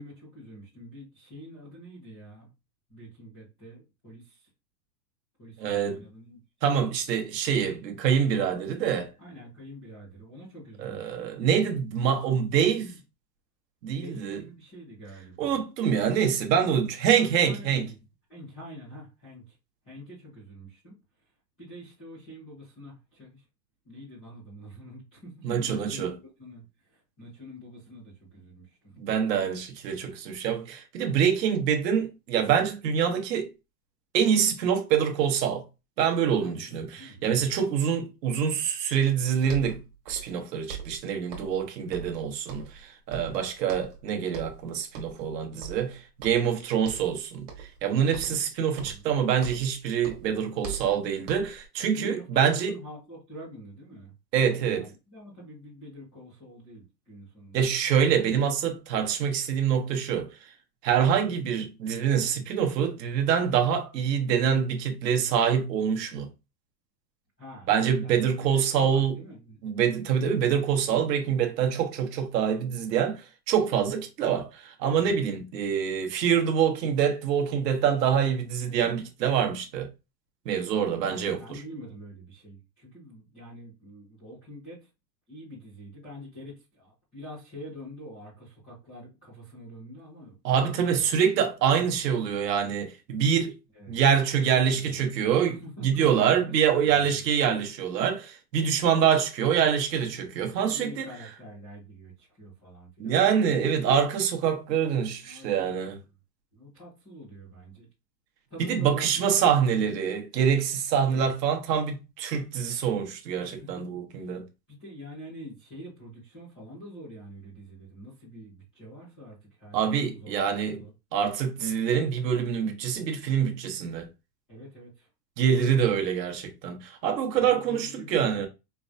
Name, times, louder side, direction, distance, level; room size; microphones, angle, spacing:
voice 1, 0.0-2.5 2.9-4.5 5.4-6.4 9.2-11.3 14.0-15.6 17.4-18.0 18.3-19.5 19.8-21.0 21.6-23.4 23.8-29.0 36.3-37.4 41.8-42.1 43.2-43.5 48.8-49.0 51.9-57.7 67.4-67.7 68.0-68.5 68.7-69.6 81.0-84.9 85.3-90.4 90.9-91.0 93.7-94.0 94.5-95.1 95.5-96.4 100.6-103.7 105.2-105.9 106.5-107.9 108.5-109.3 111.1-111.3 113.4-113.9 114.1-114.3 114.7-120.3 120.7-120.9 124.5-125.1 127.3-128.5, equal, 5° left, 0.3 m, -46 dB
voice 2, 5.6-6.0 6.6-9.1 10.8-13.0 13.8-14.4 15.4-17.9 25.4-26.1 29.0-33.5 34.1-35.7 36.0-39.8 40.1-52.8 54.3-54.9 57.5-60.4 60.8-66.3 67.7-69.1 69.6-79.9 80.4-81.6 90.4-93.6 93.9-101.1 103.0-106.0 108.6-114.5 119.7-120.8 121.1-124.1 125.4-128.5, right 8 dB, 75° right, 1.1 m, -25 dB
sound 1, 39.1-39.2 39.4-40.4 40.7-41.6 41.9-42.8 43.1-44.0 44.3-44.6 44.9-45.3 45.6-46.5 46.8-47.2 47.5-47.8 48.1-49.8 50.0-51.6, right 7 dB, 45° right, 1.4 m, -42 dB
4.6 x 2.2 x 2.6 m
supercardioid pair, 175°, 50 cm